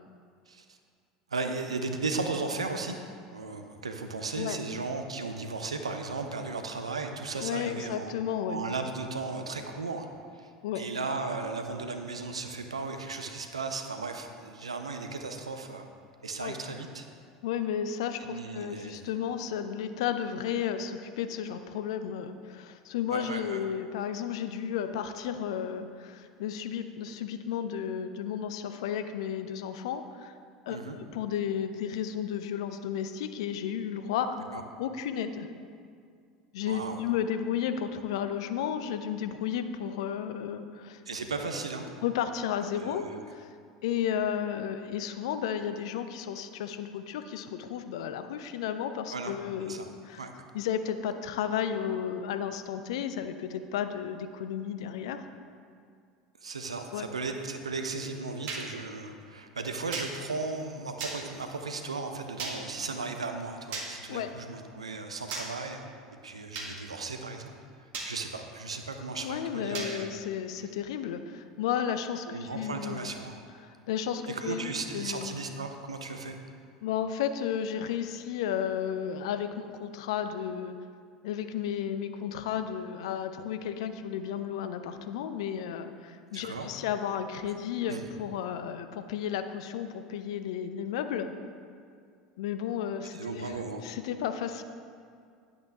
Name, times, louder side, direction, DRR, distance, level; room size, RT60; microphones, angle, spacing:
voice 1, 0.5-0.8 1.3-3.0 3.3-8.2 8.5-15.9 16.2-17.1 18.3-19.0 23.1-23.6 30.7-31.0 34.5-34.6 36.7-37.0 41.1-41.9 42.7-43.2 49.1-49.3 49.6-49.9 50.2-50.3 56.4-65.9 66.2-67.5 68.0-70.1 72.3-73.4 74.3-76.4 86.3-86.7 87.9-88.0 93.1-93.9, right 3 dB, 85° right, 6 dB, 0.7 m, -36 dB
voice 2, 7.4-8.6 10.6-10.9 16.4-16.6 17.4-30.3 30.7-35.5 36.5-41.0 42.0-43.5 43.8-50.2 50.5-55.2 56.9-57.0 64.1-64.3 69.2-73.1 73.6-75.4 76.8-80.8 81.2-91.3 92.4-94.6, left 8 dB, 65° left, 9 dB, 0.5 m, -33 dB
sound 1, 58.5-58.6 59.9-60.1 61.0-61.2 62.4-62.6 63.7-63.9 65.3-65.5 66.5-66.7 67.9-68.1 69.7-69.9, right 4 dB, 50° right, 1.6 m, -35 dB
10.0 x 8.3 x 3.5 m, 2.2 s
figure-of-eight pair, 75°, 3 cm